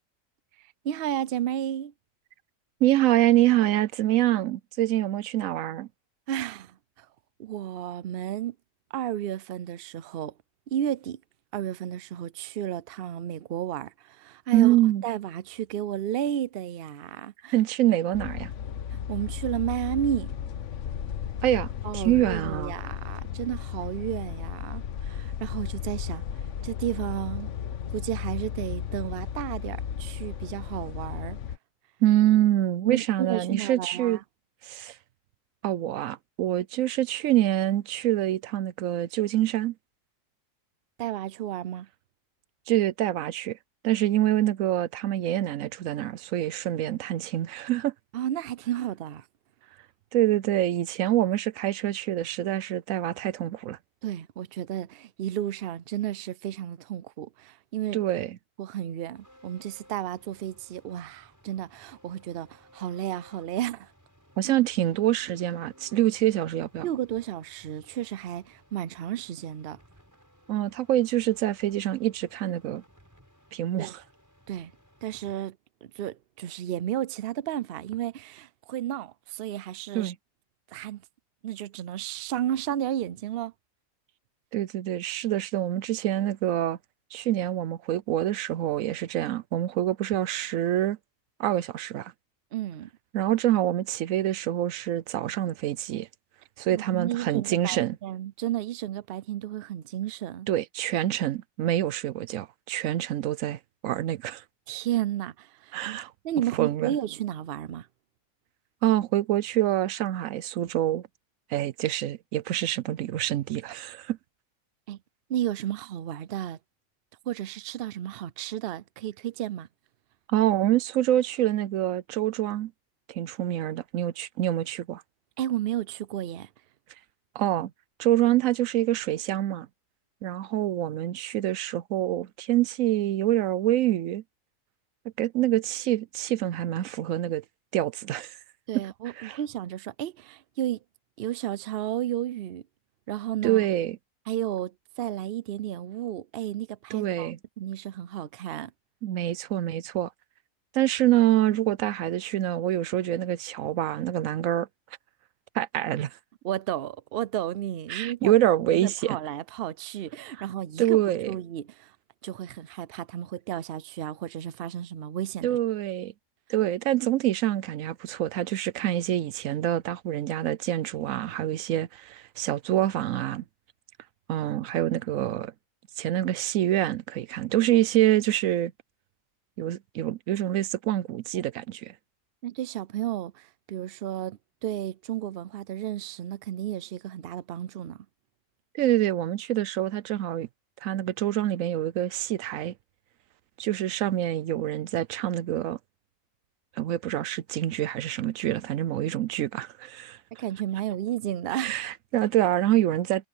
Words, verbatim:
你好呀，姐妹。你好呀，你好呀，怎么样？最近有没有去哪玩儿？唉，我们二月份的时候，一月底，二月份的时候去了趟美国玩儿。哎呦，嗯，带娃去给我累的呀！你去美国哪儿呀？我们去了迈阿密，哎呀，挺远好热啊。呀，真的好远呀。然后我就在想，这地方估计还是得等娃大点儿去比较好玩儿。嗯，为你啥呢？你你有去哪儿是去玩呀？啊？我啊，我就是去年去了一趟那个旧金山，带娃去玩吗？就带娃去，但是因为那个他们爷爷奶奶住在那儿，所以顺便探亲。哦，那还挺好的。对对对，以前我们是开车去的，实在是带娃太痛苦了。对，我觉得一路上真的是非常的痛苦，因为对。我很远。我们这次带娃坐飞机，哇，真的我会觉得好累啊，好累啊，好像挺多时间吧，六七个小时要不要？六个多小时，确实还蛮长时间的。嗯，他会就是在飞机上一直看那个屏幕。对，对，但是就就是也没有其他的办法，因为会闹，所以还是对还那就只能伤伤点儿眼睛咯。对对对，是的，是的。我们之前那个去年我们回国的时候也是这样，我们回国不是要十二个小时吧？嗯，然后正好我们起飞的时候是早上的飞机，所以哇，他们很那一整个精神，白天，真的，一整个白天都会很精神。对，全程没有睡过觉，全程都在玩那个。天呐，那我你们回疯了。国有去哪儿玩儿吗？啊，回国去了上海、苏州，哎，就是也不是什么旅游胜地了。哎，那有什么好玩儿的，或者是吃到什么好吃的，可以推荐吗？哦，我们苏州去了那个周庄，挺出名儿的。你有去？你有没有去过？哎，我没有去过耶。哦，周庄它就是一个水乡嘛。然后我们去的时候天气有点儿微雨，那个那个气气氛还蛮符合那个调子的。对，我我会想着说，哎，有有小桥有雨，然后呢，对还有再来一点点雾，哎，那个拍照对，肯定是很好看。没错没错。但是呢，如果带孩子去呢，我有时候觉得那个桥吧，那个栏杆儿太矮了，我懂，我懂你，因为小朋友有点儿就会跑危险。来跑去，然后一个不注对意，就会很害怕他们会掉下去啊，或者是发生什么危险的事。对对，但总体上感觉还不错。他就是看一些以前的大户人家的建筑啊，还有一些小作坊啊，嗯，还有那个以前那个戏院可以看，都是一些就是有有有种类似逛古迹的感觉。那对小朋友，比如说对中国文化的认识，那肯定也是一个很大的帮助呢。对对对，我们去的时候，他正好他那个周庄里边有一个戏台，就是上面有人在唱那个，呃我也不知道是京剧还是什么剧了，反正某一种剧吧。还感觉蛮有意境的。对啊对啊，然后有人在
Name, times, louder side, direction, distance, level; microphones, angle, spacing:
voice 1, 0.8-1.9 6.3-7.1 7.4-8.6 8.9-10.3 10.7-11.2 11.5-14.8 15.0-17.5 19.1-20.3 21.8-26.2 26.6-27.5 27.9-31.4 32.8-34.2 41.0-41.9 48.1-49.3 54.0-58.0 58.6-63.9 66.8-69.8 73.8-73.9 74.5-74.7 75.0-80.1 80.7-81.0 81.4-83.5 92.5-92.9 96.7-100.5 104.7-106.0 106.2-107.9 114.9-115.0 115.3-116.6 117.3-119.7 125.4-126.5 138.7-140.8 141.2-142.6 143.1-143.7 144.3-147.3 147.6-148.7 156.4-158.3 158.7-161.0 161.2-161.9 162.2-165.5 182.4-188.1 200.4-201.8, right 12 dB, 55° right, 0.7 m, -32 dB
voice 2, 2.8-5.9 14.5-15.0 17.5-18.5 21.4-22.7 32.0-34.2 34.6-35.0 35.6-39.7 42.7-43.6 43.8-47.9 50.1-53.8 57.9-58.4 64.4-66.9 70.5-72.8 73.5-74.0 79.9-80.2 84.5-86.8 87.1-91.0 91.4-92.1 93.1-96.1 96.6-98.0 100.5-104.4 105.7-106.1 106.6-106.9 108.8-111.0 111.5-114.2 120.3-122.7 123.1-125.0 127.4-127.7 128.0-129.7 130.2-134.2 135.2-137.4 137.7-138.4 139.2-139.4 143.4-144.0 146.9-147.4 149.0-150.1 150.7-154.7 155.5-156.1 157.9-159.2 160.8-161.3 165.4-166.1 166.5-173.4 174.3-175.5 176.0-178.7 179.6-181.9 188.7-190.5 190.8-192.7 193.6-195.8 196.8-200.2 201.5-203.3, right 13 dB, 85° right, 1.0 m, -26 dB
rear ST coach bus light passenger presence, 18.1-31.6, left 8 dB, 70° left, 1.3 m, -34 dB
sound 1, 59.2-75.3, equal, 10° right, 6.5 m, -59 dB
omnidirectional pair, 1.4 m